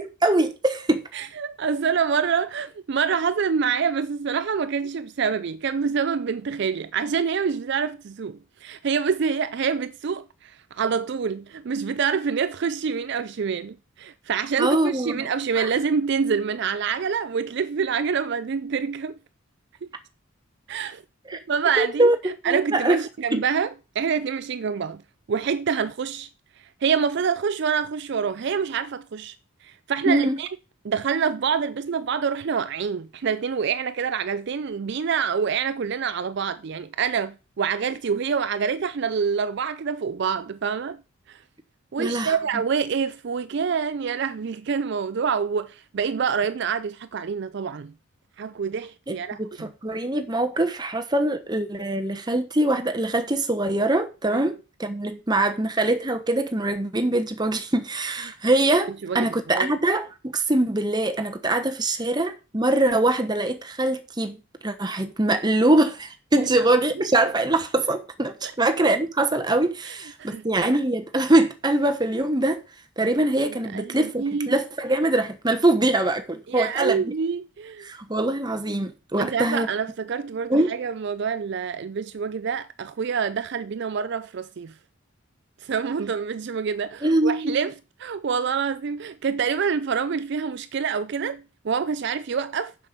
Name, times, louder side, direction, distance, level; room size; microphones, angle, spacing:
voice 1, 0.2-1.1 14.6-15.3 15.6-15.7 21.3-21.4 21.8-22.2 22.5-23.0 23.3-23.4 30.1-30.4 42.0-42.4 49.1-64.4 64.6-72.6 73.0-77.1 77.8-79.7 80.5-80.7 87.0-87.5, right 2 dB, 20° right, 1.0 m, -23 dB
voice 2, 1.1-19.2 19.8-19.9 20.7-21.0 21.5-25.0 25.3-26.3 26.8-29.4 29.6-30.5 30.8-41.0 41.3-41.4 41.9-47.9 48.4-49.7 54.3-54.4 59.0-59.7 66.4-66.6 66.9-67.0 68.4-68.5 69.8-70.4 73.0-73.1 73.5-74.5 76.5-77.9 79.2-84.8 85.6-87.7 88.0-92.7, right 6 dB, 50° right, 0.4 m, -26 dB
7.4 x 6.0 x 6.6 m
head